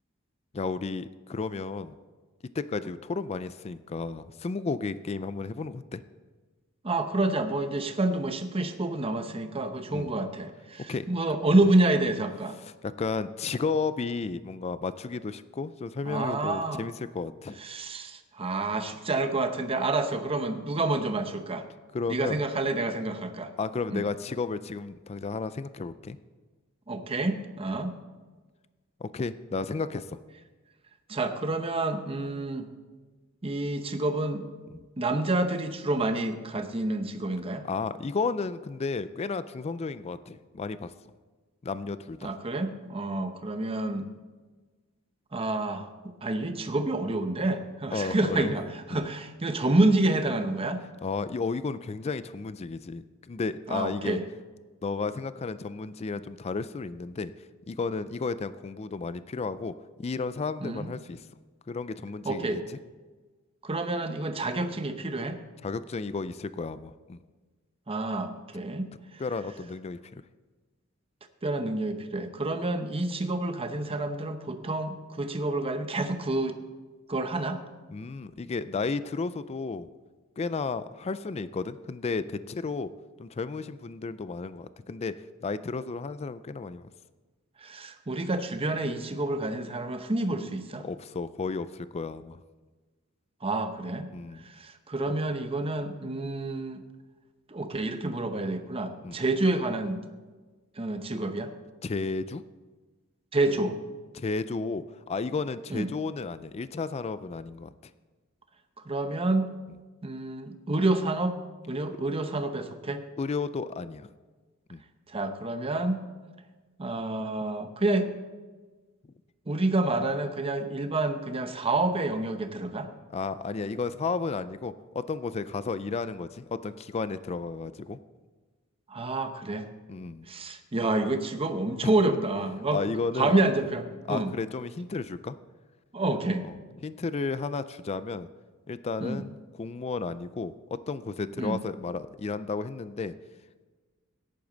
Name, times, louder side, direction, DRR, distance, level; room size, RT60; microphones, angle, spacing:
voice 1, 0.5-1.9 2.5-6.0 9.9-10.1 10.9-11.1 12.8-17.6 21.9-22.4 23.6-26.2 27.7-27.8 29.0-30.2 34.7-34.8 37.7-40.9 41.6-42.3 47.9-48.5 48.9-49.1 51.0-54.2 54.8-57.3 57.7-61.2 61.7-62.8 65.6-67.2 69.2-70.0 77.9-79.9 80.4-82.9 83.2-85.1 85.4-86.9 90.8-92.4 94.1-94.4 95.1-95.2 99.0-99.2 101.8-102.4 104.1-107.7 113.2-114.1 114.7-114.8 123.1-128.0 129.9-130.3 132.7-133.3 134.1-135.4 136.5-136.6 136.8-138.3 138.7-143.1, left 4 dB, 30° left, 14 dB, 0.4 m, -33 dB
voice 2, 6.8-12.6 16.1-16.9 17.6-21.7 22.1-23.5 23.9-24.0 26.9-27.9 31.1-32.7 33.4-34.5 35.0-37.6 42.2-44.1 45.3-50.8 53.7-54.2 60.6-60.9 62.2-62.6 63.6-65.4 67.9-68.9 71.4-76.6 77.1-77.6 87.6-90.8 93.4-94.1 94.4-96.8 97.5-100.0 100.8-101.5 103.3-103.8 105.7-105.9 108.9-109.5 110.0-111.4 111.7-113.0 115.1-116.0 116.8-118.1 119.5-122.9 128.9-129.7 130.3-132.8 133.2-134.3 135.9-136.5 139.0-139.2 141.4-141.6, right 2 dB, 25° right, 8 dB, 0.8 m, -28 dB
13.5 x 10.5 x 3.9 m, 1.3 s
head